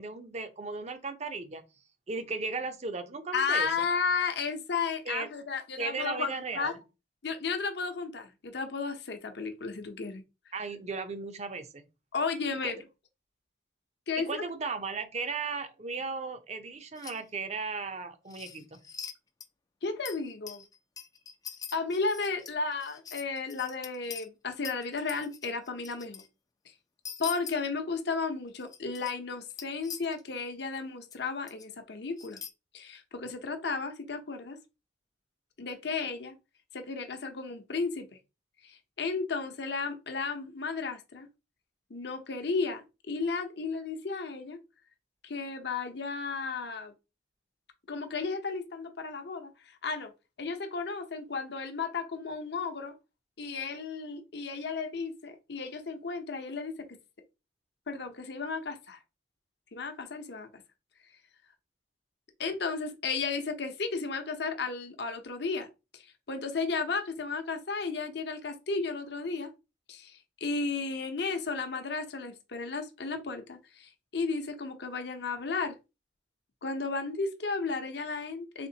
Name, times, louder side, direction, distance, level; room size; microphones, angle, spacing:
voice 1, 0.0-1.6 2.1-3.7 5.1-5.3 5.8-6.7 10.5-11.9 12.6-12.7 14.1-18.8, right 4 dB, 35° right, 0.6 m, -36 dB
voice 2, 3.3-6.8 7.2-10.2 12.1-12.8 14.1-14.4 19.8-20.6 21.7-26.2 27.2-32.4 32.7-34.6 35.6-36.3 36.7-38.1 38.6-41.3 41.9-44.6 45.2-46.9 47.9-50.1 50.4-52.9 53.4-57.0 57.9-59.0 59.7-60.5 62.4-69.5 69.9-75.8 76.6-78.7, left 4 dB, 65° left, 0.8 m, -34 dB
sound 1, 17.0-17.2 18.3-19.1 19.4-19.5 20.0-24.3 24.6-26.3 27.0-27.5 28.6-29.1 29.5-30.2 31.1-31.2 31.5-31.6 32.2-32.5, left 7 dB, 20° left, 0.4 m, -43 dB
4.3 x 3.5 x 2.8 m
head